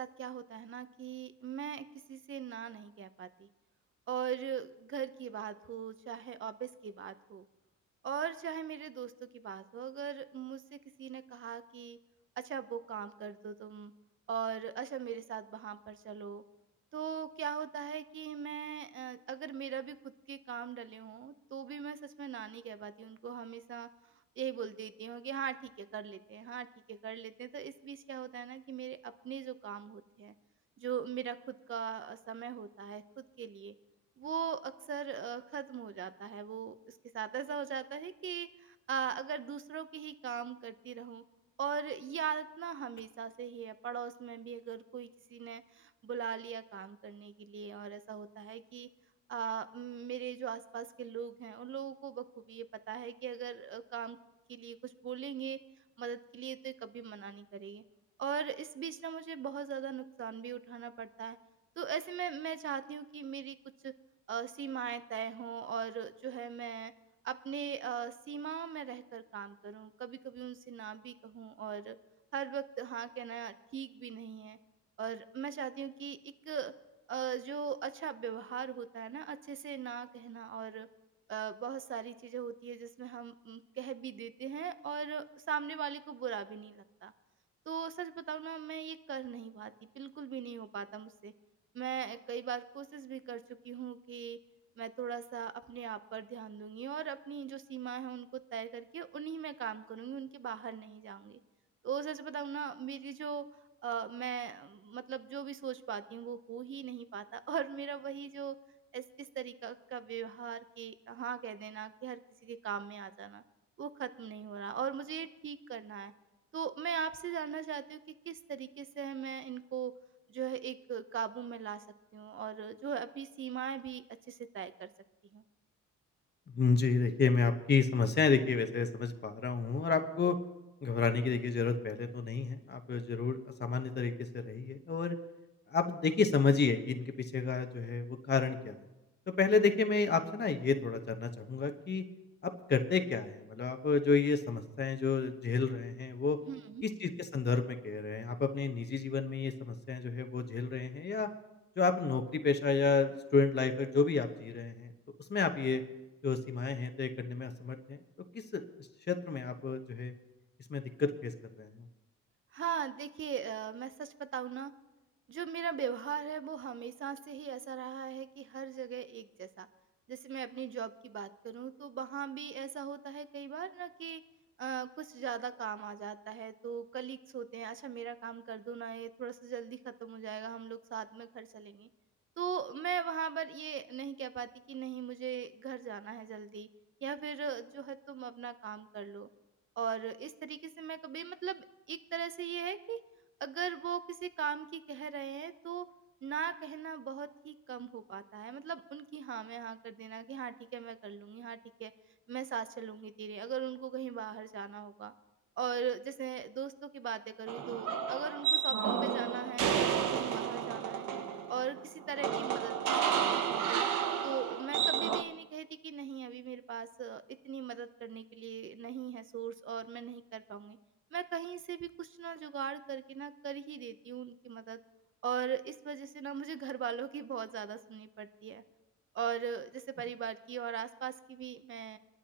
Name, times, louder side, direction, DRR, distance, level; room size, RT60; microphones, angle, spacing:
voice 1, 0.0-3.5 4.1-7.4 8.0-12.0 12.4-13.9 14.3-16.4 16.9-23.9 24.4-30.3 30.8-33.7 34.2-41.2 41.6-48.9 49.3-54.2 54.5-55.6 56.0-57.8 58.2-61.4 61.8-63.6 63.8-63.9 64.3-66.9 67.2-72.0 72.3-74.6 75.0-76.7 77.1-80.9 81.3-87.1 87.7-91.3 91.7-94.4 94.8-101.4 101.8-103.5 103.8-108.6 108.9-113.4 113.8-116.1 116.5-118.0 118.3-119.9 120.3-121.8 122.1-124.9 125.3-125.4 146.4-146.8 162.5-164.7 165.3-169.7 170.1-174.2 174.6-181.9 182.4-186.7 187.0-189.3 189.8-193.0 193.4-195.9 196.2-201.9 202.3-205.1 205.6-211.1 211.5-213.8 214.2-220.8 221.1-224.8 225.2-228.6 229.1-232.0, right 8 dB, 40° right, 13 dB, 0.7 m, -40 dB
voice 2, 126.5-130.4 130.8-135.2 135.7-138.8 139.4-142.0 142.7-146.4 146.8-151.3 151.8-154.9 155.3-155.8 156.2-158.0 158.3-158.6 159.1-160.1 160.7-161.3 161.6-161.7, left 4 dB, 35° left, 7 dB, 1.0 m, -30 dB
sound 1, 207.5-215.2, right 8 dB, 90° right, 0.8 m, -32 dB
23.0 x 11.5 x 2.9 m, 1.0 s
cardioid pair, 90°, 30 cm